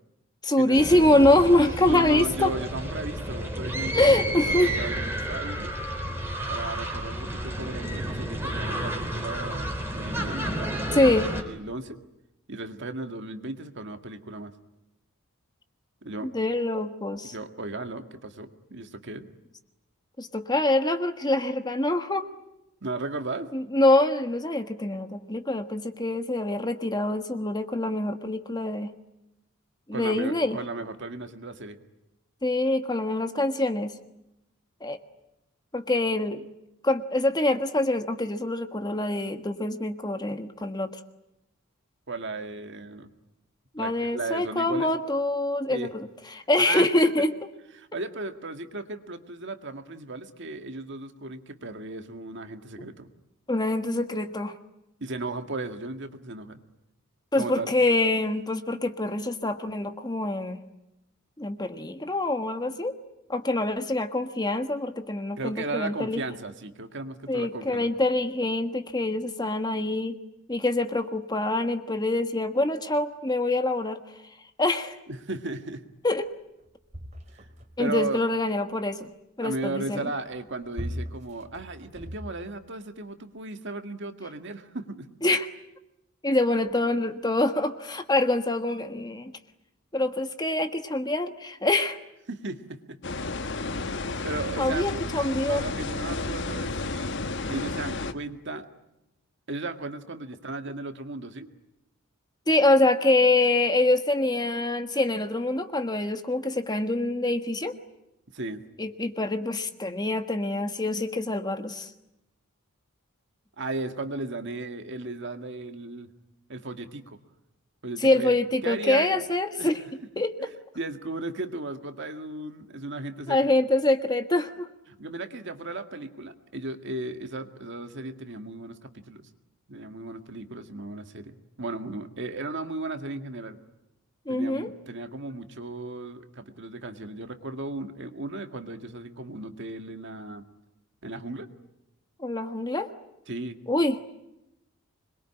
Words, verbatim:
Surísimo, ¿no? Nunca la he No, yo, visto. yo tampoco la he visto. Entonces yo dije, no, pues la voy a buscar y para recordar un poquito ese, ese pasatiempo que tenía de películas en el Sí, dos mil once. Y resulta que en el dos mil veinte sacaron una película más. Y yo, de y locos. yo, oiga, ¿no? ¿Qué pasó? ¿Y esto qué? Pues toca verla porque la verdad no. ¿No la recordás? No, yo no sabía que tenía otra película. Yo pensé que se había retirado de su gloria con la mejor película de, Con de la, me- con la Disney. mejor terminación de la serie. Sí, con las mejores canciones. Eh, porque el, con, esa tenía otras canciones, aunque yo solo recuerdo la de Doofenshmirtz con el, con el otro. O la de, La la, que- de la de Soy Son iguales. como tú, esa cosa. Sí. Ah, oye, pero, pero sí creo que el plot twist de la trama principal es que ellos dos descubren que Perry es un agente secreto. Un agente secreto. Y se enojan por eso. Yo no entiendo por qué se enojan. Pues Como tal. porque, pues porque Perry se estaba poniendo como en, en peligro o algo así. O que no le tenía confianza porque teniendo en Creo que cuenta era que era la inteligente, confianza, sí. Creo que era más que todo la que era confianza. inteligente, que ellos estaban ahí y que se preocupaban y Perry decía, bueno, chao, me voy a laborar. Entonces que lo Pero regañaron por eso. Pero a mí me después da risa dicen, la, eh, cuando dice como, ah, y te limpiamos la arena todo este tiempo. Tú pudiste haber limpiado tu arenero. y se pone todo, todo avergonzado como que, "Mm, pero pues que hay que chambear. Pero, o sea, Había que chambear. lo que yo no me acuerdo es si ellos se dan cuenta. Ellos se dan cuenta es cuando ya están allá en el otro mundo, ¿sí? Sí, o sea que ellos tenían, sí, en el otro mundo, cuando ellos como que se caen de un edificio Sí. y, y Perry pues tenía, tenía sí o sí que salvarlos. Ahí es cuando les dan, eh, eh, les dan el, el folletico. Sí, Folletico el de, ¿qué folletico, ¿qué hay que harían? hacer? Sí, Si descubres que tu mascota es un, es un agente secreto. agente secreto. Aunque mira que ya fuera de la película, ellos, eh, esa, esa serie tenía muy buenos capítulos. Tenía muy buenas películas y muy buena serie. Bueno, muy bu- eh, era una muy buena serie en general. Tenía, Ujú. tenía como muchos capítulos de canciones. Yo recuerdo un- eh, uno de cuando ellos hacen como un hotel en la, en la jungla. ¿En la jungla? Sí, Uy,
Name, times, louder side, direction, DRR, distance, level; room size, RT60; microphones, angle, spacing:
voice 1, 0.4-2.5 3.9-4.7 10.9-11.3 16.2-17.3 20.2-22.3 23.5-28.9 29.9-30.6 32.4-33.9 34.8-35.0 35.7-36.4 36.8-41.0 43.7-46.1 46.5-47.3 53.5-54.5 57.3-60.6 61.4-63.0 63.3-66.2 67.3-70.1 70.5-74.0 74.6-75.0 76.0-76.3 77.8-79.1 79.4-80.0 85.2-85.5 86.2-89.3 89.9-92.0 94.6-95.6 102.5-107.7 108.8-111.9 118.0-119.8 120.2-120.5 123.3-124.7 134.3-134.7 142.2-142.9 143.7-144.0, left 2 dB, 20° left, 7 dB, 1.4 m, -25 dB
sound 1, 0.7-11.4, right 1 dB, 10° right, 3.4 m, -31 dB
voice 2, 1.8-4.1 4.4-5.7 6.5-11.1 11.4-12.0 12.5-14.5 16.0-16.3 17.2-19.3 22.8-23.5 29.9-31.8 42.1-43.1 43.8-44.9 45.7-45.9 46.6-46.9 47.8-53.1 55.0-56.6 57.4-57.7 65.4-67.9 75.1-75.8 77.3-77.5 77.8-78.2 79.4-85.1 92.3-93.0 93.5-93.6 94.0-94.9 95.5-97.2 97.5-98.7 99.5-101.5 108.3-108.6 113.6-116.1 116.5-117.2 117.8-118.3 118.6-119.2 119.5-119.7 120.4-123.5 124.9-129.3 129.7-133.6 134.3-140.5 141.0-141.5 143.3-143.6, right 2 dB, 55° right, 7 dB, 1.9 m, -35 dB
sound 2, 76.3-76.4 76.6-77.9 80.2-82.6 83.3-83.4, equal, 35° right, 2.6 m, -39 dB
sound 3, 93.0-98.1, left 3 dB, 55° left, 1.3 m, -32 dB
26.0 x 22.5 x 10.0 m, 0.90 s
head